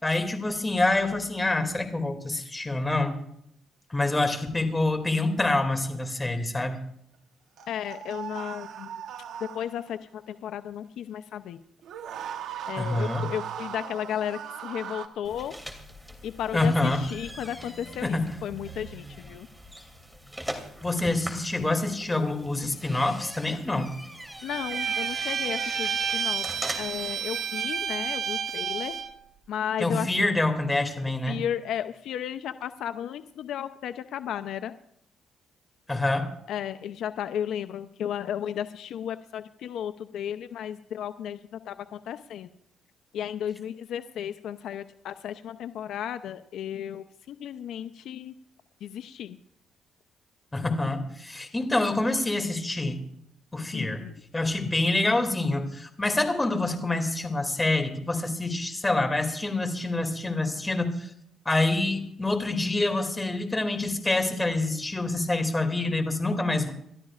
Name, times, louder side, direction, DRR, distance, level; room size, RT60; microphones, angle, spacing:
voice 1, 0.0-3.2 3.9-6.8 12.8-13.3 16.5-17.0 18.0-18.3 20.8-24.0 29.8-31.4 35.9-36.3 50.5-53.0 53.5-54.0 54.3-61.1 61.5-66.7, left 2 dB, 15° left, 5 dB, 2.4 m, -26 dB
sound 1, 7.6-10.0 11.8-15.1, right 9 dB, 75° right, 1.2 m, -38 dB
voice 2, 7.7-8.9 9.4-11.6 12.7-15.5 16.2-18.2 18.4-19.5 24.4-26.5 26.8-28.9 29.5-30.1 31.3-34.7 36.5-41.4 41.7-42.5 43.1-48.3 48.8-49.4 53.7-54.1, left 9 dB, 75° left, 11 dB, 0.6 m, -34 dB
sound 2, 15.2-27.1, equal, 5° right, 2.8 m, -41 dB
Bowed string instrument, 24.5-29.1, right 7 dB, 60° right, 0.8 m, -30 dB
28.0 x 13.0 x 2.5 m, 0.73 s
cardioid pair, 105°, 0 cm